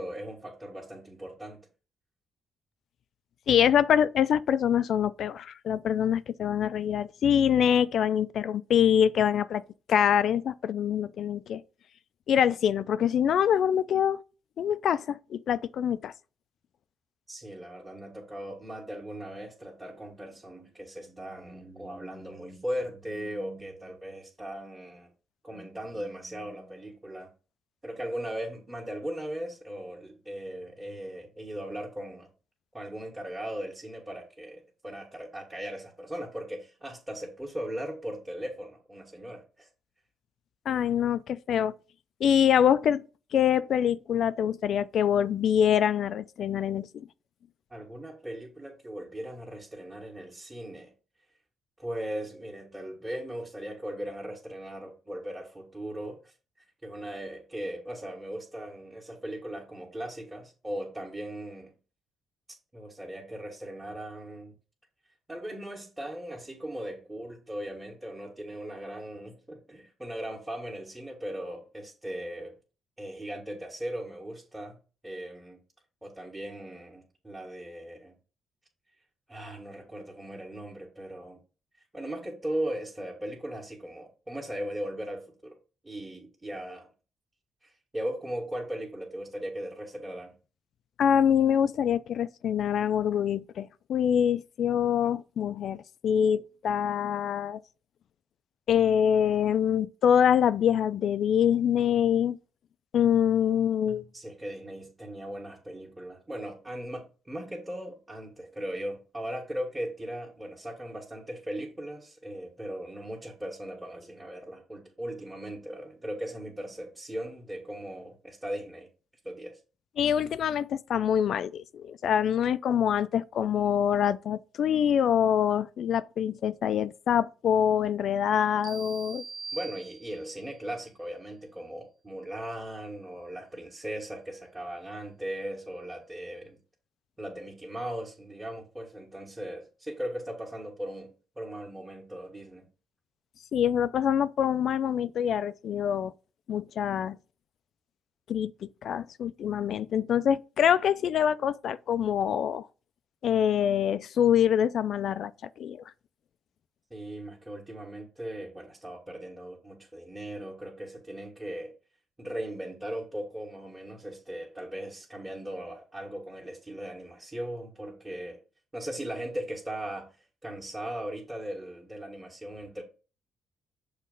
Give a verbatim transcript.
es un factor bastante importante. Sí, esa per- esas personas son lo peor. Las personas que se van a reír al cine, que van a interrumpir, que van a platicar. Esas personas no tienen que ir al cine, porque si no, mejor me quedo en mi casa y platico en mi casa. Sí, la verdad me ha tocado más de alguna vez tratar con personas que se están o hablando muy fuerte o que tal vez están comentando demasiado la película. Creo que alguna vez, más de alguna vez, o, eh, he he ido a hablar con, con algún encargado del cine para que fuera a, car- a callar a esas personas, porque hasta se puso a hablar por teléfono una señora. Ay, no, qué feo. ¿Y a vos qué, qué película te gustaría que volvieran a reestrenar en el cine? ¿Alguna película que volvieran a reestrenar en el cine? Pues miren, tal vez me gustaría que volvieran a reestrenar Volver al Futuro, que es una de, que, o sea, me gustan esas películas como clásicas, o también me gustaría que reestrenaran, tal vez no es tan así como de culto, obviamente, o no tiene una gran, una gran fama en el cine, pero este, eh, Gigantes de Acero me gusta, em, o también la de Ah, no recuerdo cómo era el nombre, pero bueno, más que todo esta película así como, como esa de, de Volver al Futuro. Y, y, a, y a vos, como, ¿cuál película te gustaría que reestrenaran? A mí me gustaría que reestrenaran Orgullo y Prejuicio, Mujercitas, em, todas las viejas de Disney. Mm, Si es que Disney tenía buenas películas. Bueno, an- ma- más que todo antes, creo yo. Ahora creo que tira, bueno, sacan bastantes películas, eh, pero no muchas personas van al cine a verlas ult- últimamente, ¿verdad? Creo que esa es mi percepción de cómo está Disney estos días. y últimamente está muy mal Disney. O sea, no es como antes como Ratatouille o La princesa y el sapo, Enredados. Bueno, y, y el cine clásico, obviamente, como Mulan o las princesas que sacaban antes o las de, las de Mickey Mouse, digamos, pues entonces sí creo que está pasando por un, por un mal momento Disney. Sí, está pasando por un mal momento y ha recibido muchas críticas últimamente. Entonces, creo que sí le va a costar como eh, subir de esa mala racha que lleva. Sí, más que últimamente, bueno, estaba perdiendo mucho dinero, creo que se tienen que reinventar un poco más o menos, este, tal vez cambiando algo con el estilo de animación, porque no sé si la gente es que está cansada ahorita del, de la animación en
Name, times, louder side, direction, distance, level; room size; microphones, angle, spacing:
voice 1, 0.0-1.6 17.3-25.1 25.4-27.3 27.8-32.3 32.7-39.7 47.7-50.9 51.8-61.7 62.7-64.5 65.3-72.5 73.0-74.8 75.0-75.6 76.0-78.1 79.3-81.4 81.9-85.6 85.8-86.9 87.6-90.3 103.8-118.9 119.2-119.6 129.5-136.6 137.2-141.1 141.4-142.7 156.9-161.7 162.2-168.4 168.7-170.1 170.4-172.8, right 1 dB, 15° right, 1.6 m, -38 dB
voice 2, 3.5-9.6 9.9-11.6 12.3-14.2 14.6-16.1 40.7-41.7 42.2-43.0 43.3-47.1 91.0-97.6 98.7-102.4 102.9-104.0 120.0-129.2 143.5-146.1 146.5-147.2 148.3-152.7 153.2-155.3 155.6-155.8, left 9 dB, 65° left, 0.4 m, -25 dB
sound 1, 128.6-130.5, right 4 dB, 80° right, 0.6 m, -42 dB
6.4 x 3.2 x 5.3 m
cardioid pair, 90°, 0 cm